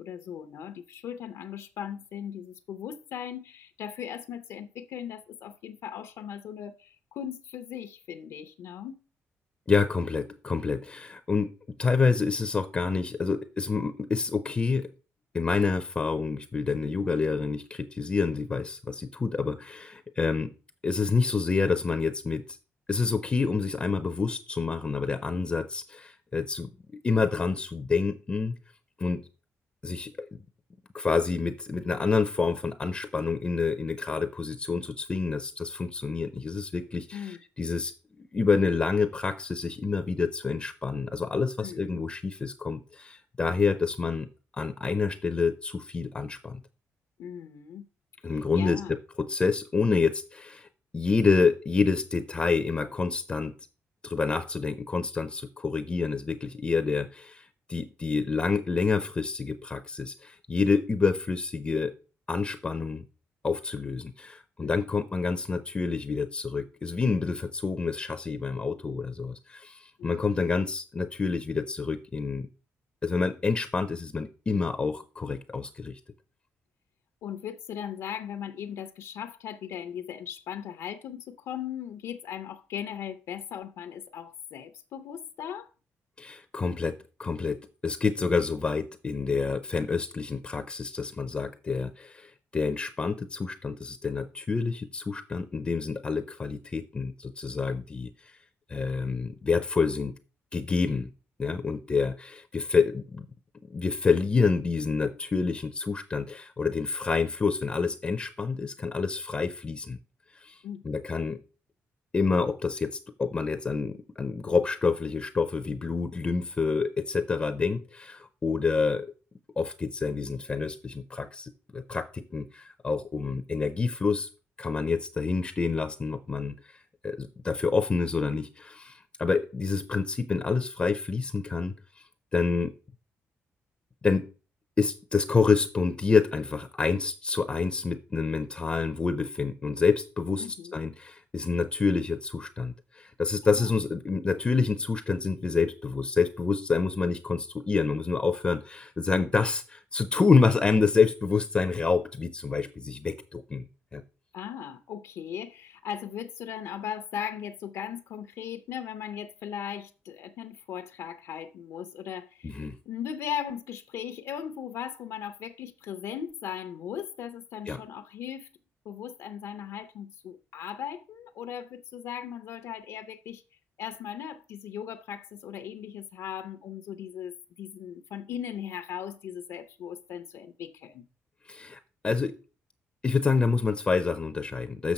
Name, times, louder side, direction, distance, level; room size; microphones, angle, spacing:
voice 1, 0.0-9.0 37.1-37.4 41.6-42.0 47.2-47.9 48.3-48.9 64.6-65.0 70.0-70.4 77.2-85.7 110.6-111.0 140.4-140.7 143.5-143.7 154.3-168.5 168.8-173.4 173.8-181.1, left 9 dB, 85° left, 0.6 m, -38 dB
voice 2, 9.7-14.9 15.3-20.5 20.8-22.6 22.9-28.5 29.0-29.2 29.8-30.3 30.9-37.9 38.2-44.3 44.5-46.6 48.2-50.7 50.9-53.5 54.0-61.9 62.3-63.0 63.4-72.5 73.0-76.0 86.2-98.4 98.7-100.1 100.5-101.1 101.4-103.3 103.7-110.0 110.3-110.6 110.8-111.4 112.1-119.1 119.6-124.3 124.6-132.0 132.3-132.7 134.0-134.3 134.8-153.7 153.9-154.0 162.4-162.8 167.7-167.8 181.5-181.8 182.0-182.4 183.0-184.9, left 4 dB, 20° left, 0.4 m, -28 dB
7.2 x 6.2 x 5.2 m
wide cardioid pair, 175°, 5 cm